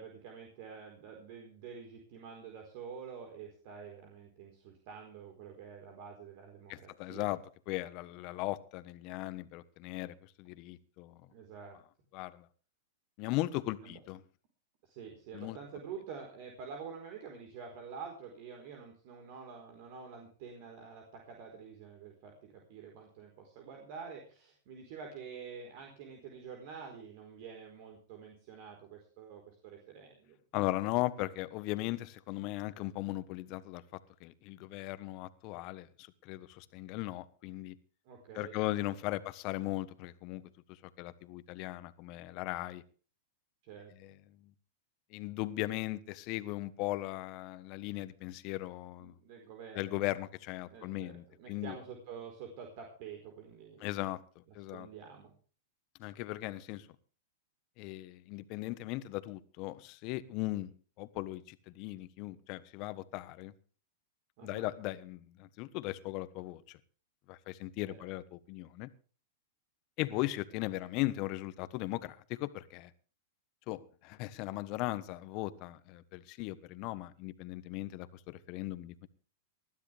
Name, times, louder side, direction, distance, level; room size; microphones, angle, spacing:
voice 1, 0.0-7.3 11.3-11.8 13.8-14.0 14.8-30.4 38.0-38.6 39.0-39.2 43.6-43.9 49.0-50.0 50.7-53.9 54.7-55.3 64.4-64.7 67.9-68.0, right 6 dB, 55° right, 4.4 m, -48 dB
voice 2, 6.7-7.4 7.7-11.2 12.1-12.5 13.2-14.2 15.3-15.6 30.5-37.8 38.3-40.4 40.7-42.8 44.0-44.1 45.1-49.1 49.7-51.7 53.8-54.9 56.0-56.9 57.8-60.7 61.0-63.5 64.4-66.8 67.3-68.9 70.0-72.9 73.7-79.1, left 17 dB, 45° left, 1.3 m, -38 dB
20.0 x 13.0 x 3.5 m
hypercardioid pair, 120°, 0 cm